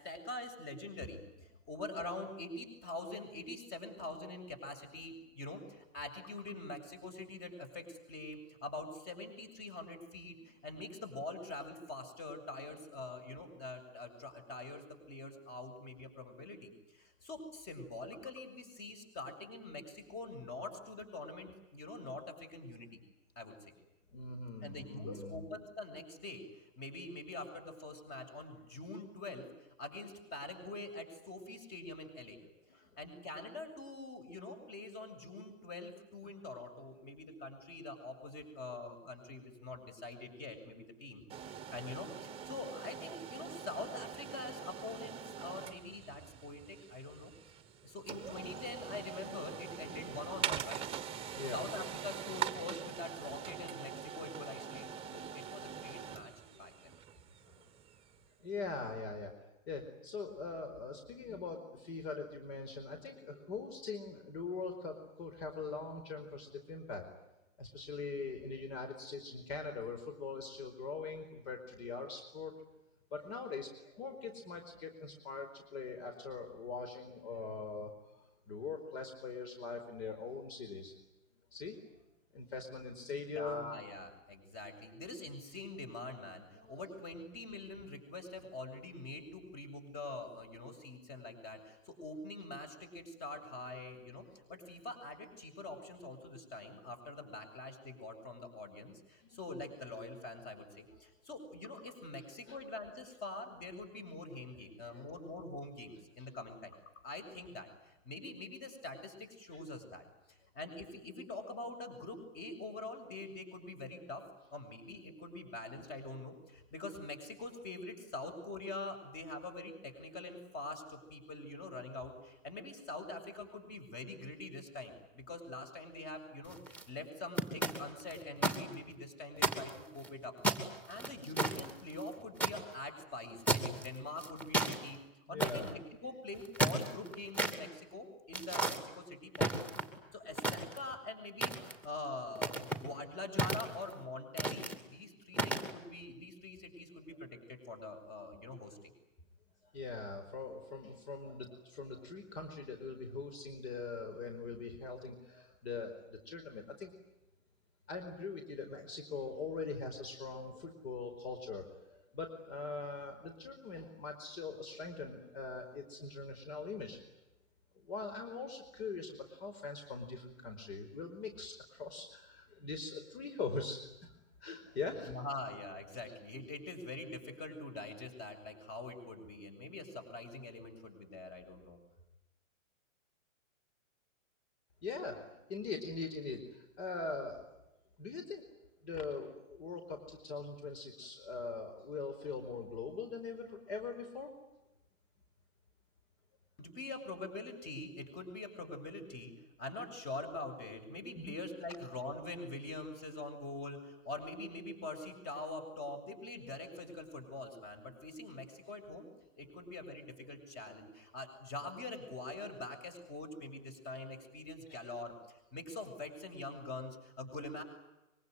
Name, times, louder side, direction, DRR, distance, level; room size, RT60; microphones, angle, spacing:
voice 1, 0.0-23.0 23.4-23.7 24.6-32.4 33.0-47.3 47.8-50.8 51.5-56.3 56.6-56.9 83.4-94.2 94.5-106.8 107.0-114.2 114.5-130.3 130.9-135.0 135.3-139.7 140.1-148.9 175.1-181.8 196.6-199.3 199.6-209.1 209.4-217.6, left 2 dB, 25° left, 8 dB, 7.4 m, -45 dB
voice 2, 24.1-25.4 32.4-32.9 51.3-51.6 55.1-55.4 56.5-56.6 57.4-57.6 58.4-59.3 59.7-67.1 67.6-72.5 73.1-80.9 81.5-81.8 82.3-83.8 86.5-86.8 99.3-99.4 102.5-102.6 104.8-105.1 135.3-135.7 149.6-156.9 157.9-167.0 167.8-174.1 174.4-175.1 184.8-187.4 188.0-188.4 188.8-194.3 201.1-201.4 209.4-209.5 214.7-214.8, left 4 dB, 50° left, 6 dB, 4.8 m, -42 dB
sound 1, 41.3-58.2, right 8 dB, 15° right, 1.4 m, -43 dB
sound 2, 126.4-126.8 127.4-128.6 128.9-129.0 129.4-130.1 130.4-132.5 133.5-133.9 134.2-134.8 135.4-135.7 136.3-137.5 138.3-138.8 139.3-140.0 140.3-140.9 141.4-141.8 142.4-142.8 143.4-143.9 144.4-144.7 145.3-145.7, right 1 dB, 5° left, 2.7 m, -33 dB
25.0 x 24.0 x 9.7 m, 0.96 s
figure-of-eight pair, 125°, 40 cm